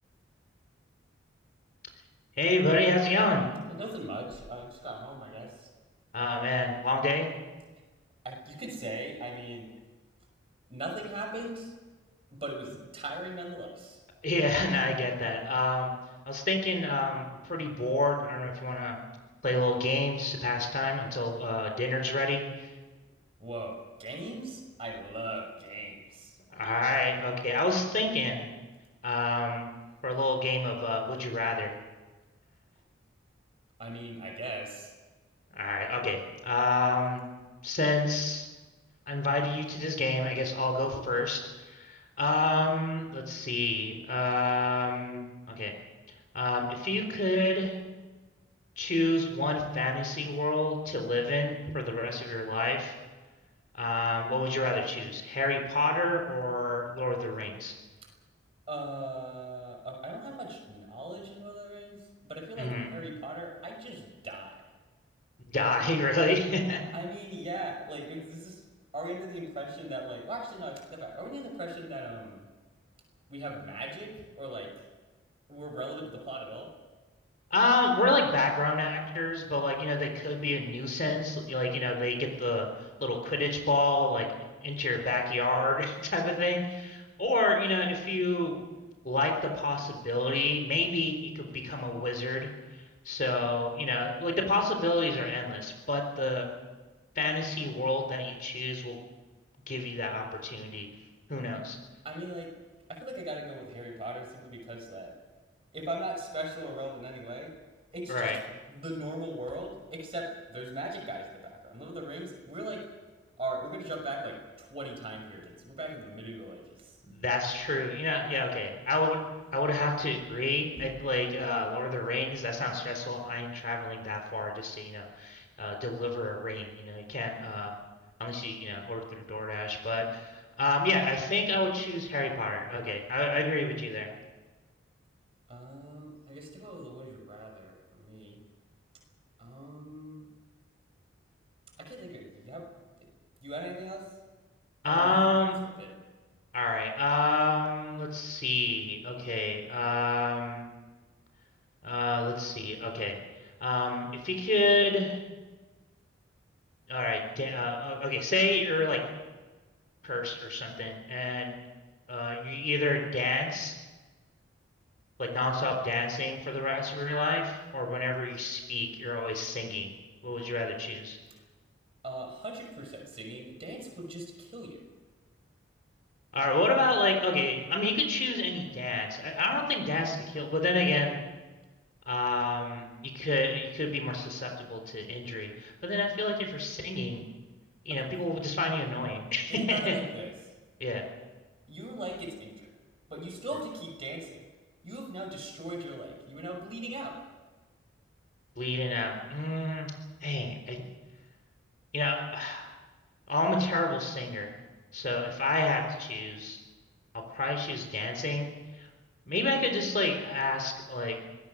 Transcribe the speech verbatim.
Hey, buddy, how's it going? Nothing much. Uh, just got home, I guess. Oh man, long day? I, you could say. I mean, nothing happened, but it was tiring nonetheless. Yeah, no, I get that. Um, I was thinking, um, pretty bored. I don't know if you want to play a little game just to pass time until uh, dinner's ready. Whoa, games? I love games. All right, okay. I was thinking, um, for a little game of uh, Would You Rather. I mean, I guess. All right, okay. Um, since I invited you to this game, I guess I'll go first. Um, let's see. Um, okay. Um, if you could choose one fantasy world to live in for the rest of your life, um, what would you rather choose? Harry Potter or Lord of the Rings? Uh, I don't have much knowledge in Lord of the Rings, but I feel like Mm-hmm. Harry Potter, I just die. Die, really? I mean, yeah, like, is this is, are we under the impression that, like, well, actually, no, I take that back. Are we under the impression that, um, we have magic, or, like, we're relevant to the plot at all? Um, we're like background actors, but like you know, they could be a nuisance. Like you know, they get the little Quidditch ball like into your backyard type of thing. Or you know, if you like the possibility, maybe you could become a wizard. So you know, like the possibilities are endless, but the fantasy world that you choose will give you that opportunity. Who knows? I mean, like, I feel like I gotta go with Harry Potter simply because that if I'm not special or relevant in any way, it's just Right. the normal world, except there's magic guys in the background. Lord of the Rings, we're like, alright, we're gonna jump back like twenty time periods. We're back in the medieval ages. That's true. You know, yeah, okay. I would I would have to agree. It, like uh, Lord of the Rings, that sounds stressful. I ain't traveling that far just to you know uh, deliver a ring. You know, you can't uh, unless you you know order through DoorDash. But um, yeah, I think I would choose Harry Potter. Okay, I, I agree with you there. Um, I guess to go with the would you rather for me. Um, I can't think of anything. You have, you got anything else? I don't know if you want to Um, skip it. all right. Um, let's see. Okay. Um, uh, let's see. Okay. Um, if you could All right. da- Uh, okay. Say you're like cursed or something, and uh, you either dance like nonstop dancing for the rest of your life, or whenever you speak, you're always singing. What would you rather choose? Uh, one hundred percent singing. Dance would just kill you. All right. What about like okay? I mean, you could choose any dance. I, I don't think dance can kill, but then again, um, you could you could be more susceptible to injury. But then I feel like if you're singing, you know, people will just find you annoying. Think about it like this. Yeah. Your leg gets injured, but you still have to keep dancing. You have now destroyed your leg. You are now bleeding out. Bleeding out. Mm, dang. I, you know, I'm a terrible singer, so if I had to choose, I'll probably choose dancing. Maybe I could just like ask like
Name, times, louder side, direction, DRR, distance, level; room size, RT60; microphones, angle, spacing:
voice 1, 2.4-3.5 6.1-7.3 14.2-15.9 16.3-19.0 19.4-22.7 26.5-28.5 29.0-29.7 30.0-31.7 35.5-37.2 37.6-38.5 39.1-41.4 41.7-45.7 46.3-47.8 48.8-52.9 53.7-57.7 62.6-62.9 65.5-66.8 77.5-84.3 84.6-88.6 89.0-92.5 93.0-96.5 97.2-99.0 99.7-100.9 101.3-101.8 108.1-108.4 117.1-119.2 119.5-127.8 128.2-134.1 144.8-145.6 146.5-150.7 151.8-153.2 153.6-155.2 156.9-159.0 160.0-161.6 162.1-163.8 165.2-169.9 170.2-171.2 176.3-181.2 182.1-187.3 187.8-189.9 190.8-191.1 198.6-199.9 200.2-200.8 201.9-202.7 203.3-204.5 204.9-206.6 207.3-208.5 208.8-208.9 209.3-211.2, left 2 dB, 45° left, 5 dB, 4.1 m, -29 dB
voice 2, 3.7-5.7 8.2-9.7 10.7-11.7 12.4-14.0 23.4-23.7 24.0-26.4 33.8-34.9 58.7-64.6 66.9-68.6 68.9-72.4 73.3-74.7 75.5-76.7 102.0-102.5 102.9-105.1 105.7-107.5 107.9-108.3 108.7-112.9 113.4-117.0 135.5-138.4 139.4-140.3 141.8-142.7 143.4-144.1 144.9-145.1 145.4-145.5 145.8-145.9 172.0-174.8 188.0-188.1 189.6-190.3 191.7-192.7 193.1-194.4 194.8-197.2, right 1 dB, 30° right, 3 dB, 5.9 m, -39 dB
25.5 x 20.0 x 6.6 m, 1.2 s
head